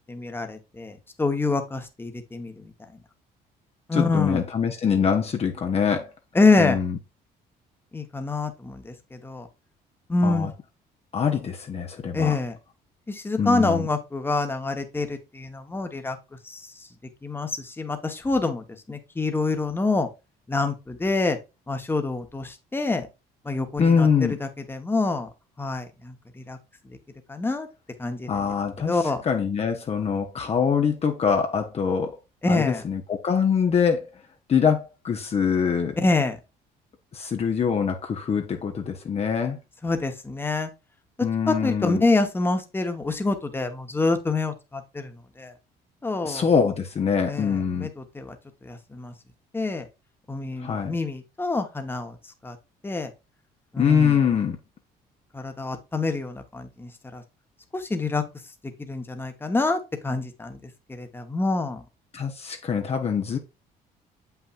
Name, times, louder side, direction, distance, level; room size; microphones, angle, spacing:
voice 1, 0.1-2.7 3.9-4.4 6.3-6.8 7.9-9.5 10.1-10.5 12.1-12.6 13.1-16.2 16.4-16.6 17.2-20.1 20.5-21.4 21.7-23.1 23.4-24.1 24.4-25.3 25.6-26.6 27.3-27.7 28.0-28.3 28.9-29.2 32.4-32.8 36.0-36.4 39.8-40.7 41.5-45.5 46.0-46.5 47.3-47.9 48.1-48.4 48.6-49.1 49.5-49.9 50.3-52.1 52.4-52.6 52.8-53.1 53.7-54.1 55.3-57.2 57.7-58.2 58.8-60.6 60.9-61.8, left 3 dB, 15° left, 1.2 m, -26 dB
voice 2, 3.9-6.1 6.6-7.0 10.2-10.5 11.1-12.4 13.4-13.9 23.8-24.4 28.3-32.2 32.5-34.1 34.5-36.0 37.1-39.6 41.2-42.0 46.2-47.9 50.6-50.9 53.8-54.6 62.1-63.4, left 6 dB, 35° left, 1.0 m, -24 dB
7.5 x 5.8 x 2.5 m
cardioid pair, 110°, 17 cm